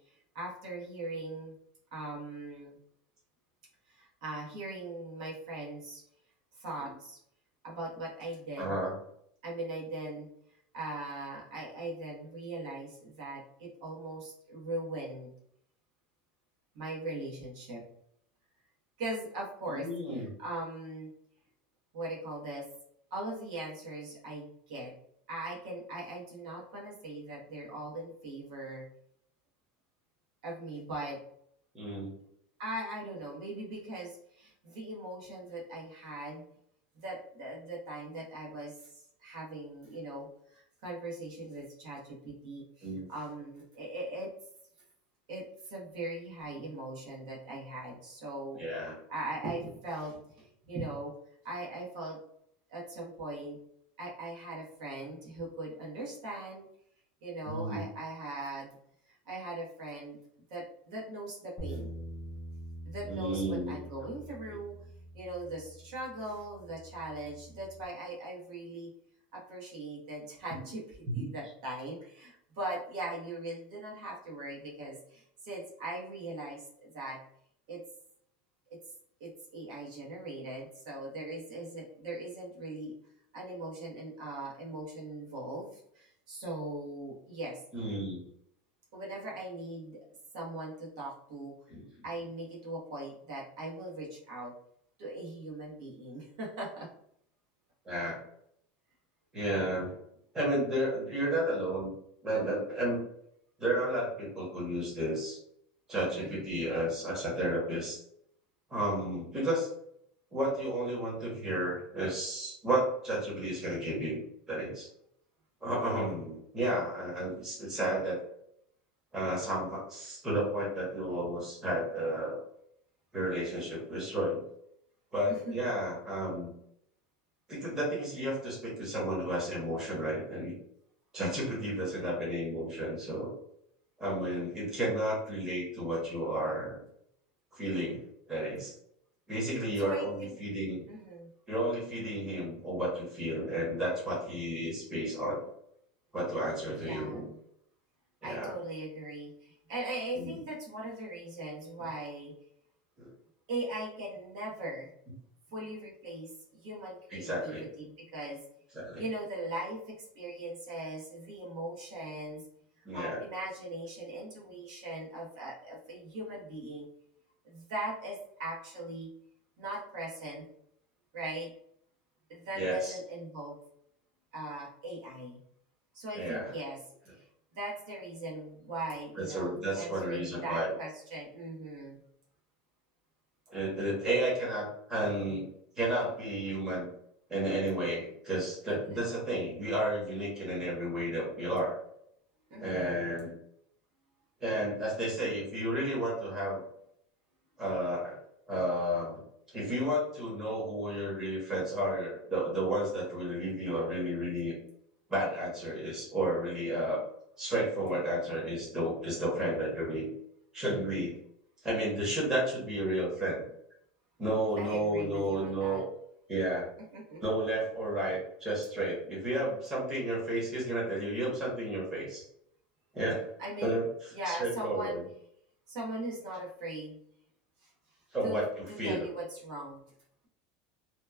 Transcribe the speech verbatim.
after hearing um, uh, hearing my friends' thoughts about what I did, Uh-huh. I mean, I then uh, I, I then realized that it almost ruined my relationship. Because, of course, Mm. um, what do you call this? All of the answers I get, I can, I, I do not want to say that they're all in favor of me, but I, I don't know, maybe because the emotions that I had that the, the time that I was having, you know, conversation with ChatGPT, Mm. um, it, it's it's a very high emotion that I had. So Yeah. I, I felt, you know, I, I felt at some point I, I had a friend who could understand, you know, I, Mm. I had I had a friend that that knows the pain, that knows what Mm. I'm going through, you know, the struggle, the challenge. That's why I, I really appreciated ChatGPT that time. But yeah, you really do not have to worry because since I realized that it's it's it's A I generated, so there is isn't there isn't really an emotion and uh emotion involved. So yes, Mm. whenever I need someone to talk to, I make it to a point that I will reach out to a human being. Yeah. Yeah. I mean, there you're not alone. But, but um, there are a lot of people who use this ChatGPT as as a therapist. Um, because what you only want to hear is what ChatGPT is going to give you. That is, um, yeah, and it's, it's sad that uh, some to the point that you almost had uh, your relationship destroyed. But yeah, um, the, the thing is, you have to speak to someone who has emotion, right? I mean, ChatGPT doesn't have any emotion, so I mean, it cannot relate to what you are feeling. That is, basically, you So are I only think, feeding mhm. you're only feeding him on what you feel, and that's what he is based on. What to answer to Yeah, you? I Yeah. totally agree. And I, I think that's one of the reasons why A I can never fully replace human Exactly. creativity because, you Exactly. know, the life experiences, the emotions, um, Yeah. imagination, intuition of a, of a human being, that is actually not present, right? That doesn't Yes. involve uh, A I. So I think, Yeah. yes, that's the reason why, you That's a know, that's one answering reason that why. question. Mm-hmm. It, it, A I cannot and cannot be human in any way because that, that's the thing. We are unique in, in every way that we are, Mm-hmm. and and as they say, if you really want to have uh uh if you want to know who your really friends are, the the ones that will give you a really really bad answer is or really uh straightforward answer is the is the friend that you really should be. I mean, the should that should be a real friend. No, I no, agree with you no, on that. no. Yeah. No left or right, just straight. If you have something in your face, he's gonna tell you you have something in your face. Yeah. I mean, yeah, someone Straightforward someone who's not afraid of to what you to tell feel. you what's wrong.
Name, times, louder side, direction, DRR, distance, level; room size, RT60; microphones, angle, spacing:
voice 1, 0.3-1.6 1.9-2.8 3.9-6.0 6.6-7.2 7.6-8.8 9.4-10.3 10.7-15.3 16.7-17.8 19.0-21.1 21.9-22.7 23.1-24.9 25.3-28.8 30.4-31.2 32.6-36.4 36.9-38.9 39.2-44.3 45.3-51.1 51.4-52.2 52.7-53.6 54.0-56.6 57.2-58.8 59.3-60.2 60.5-61.9 62.9-64.7 65.1-68.9 69.3-77.2 77.7-77.8 78.7-78.8 79.2-82.9 83.3-87.6 88.9-90.0 90.3-91.5 92.0-94.5 95.0-96.9 106.0-106.5 125.3-125.7 139.8-140.3 140.9-141.3 146.7-147.4 148.2-152.3 153.5-154.9 155.5-158.4 159.0-162.5 162.9-166.9 167.4-169.1 169.6-170.4 171.1-171.5 172.3-173.6 174.3-175.4 175.9-176.8 177.1-177.3 177.5-182.0 188.7-189.0 192.5-193.0 214.6-215.8 216.9-217.2 223.4-223.8 224.1-225.0 225.7-227.0 227.6-227.7 228.2-229.8, right 1 dB, 70° right, -3 dB, 0.9 m, -40 dB
voice 2, 8.6-8.9 19.7-20.3 31.7-32.1 42.8-43.0 48.6-49.0 57.4-57.8 63.1-64.1 71.2-71.3 87.7-88.2 91.7-91.8 97.9-98.2 99.3-100.0 100.3-101.9 102.2-103.0 103.6-105.4 105.9-108.0 108.7-109.7 110.3-114.2 114.5-114.9 115.6-118.2 119.1-122.4 123.1-124.4 125.1-126.5 127.5-130.6 131.1-133.3 134.0-136.8 137.5-138.0 138.3-138.7 139.3-140.8 141.5-145.4 146.1-147.2 148.2-148.5 150.1-150.4 153.0-153.1 157.1-157.7 158.7-159.0 162.8-163.2 172.6-172.9 176.1-176.5 179.2-180.7 183.5-185.5 185.8-186.9 187.3-191.8 192.6-193.3 194.4-196.6 197.6-198.2 198.5-199.2 199.5-204.5 205.1-207.0 207.4-210.1 210.5-211.1 211.6-213.4 214.2-215.9 216.3-216.7 217.2-222.2 222.9-223.3 223.6-223.9 224.3-225.0 228.1-228.4 228.8-229.1, right 1 dB, 15° right, -5 dB, 0.8 m, -32 dB
sound 1, 61.6-67.8, right 1 dB, 25° left, 0.6 m, -45 dB
2.9 x 2.1 x 2.2 m, 0.70 s
supercardioid pair, 175°, 4 cm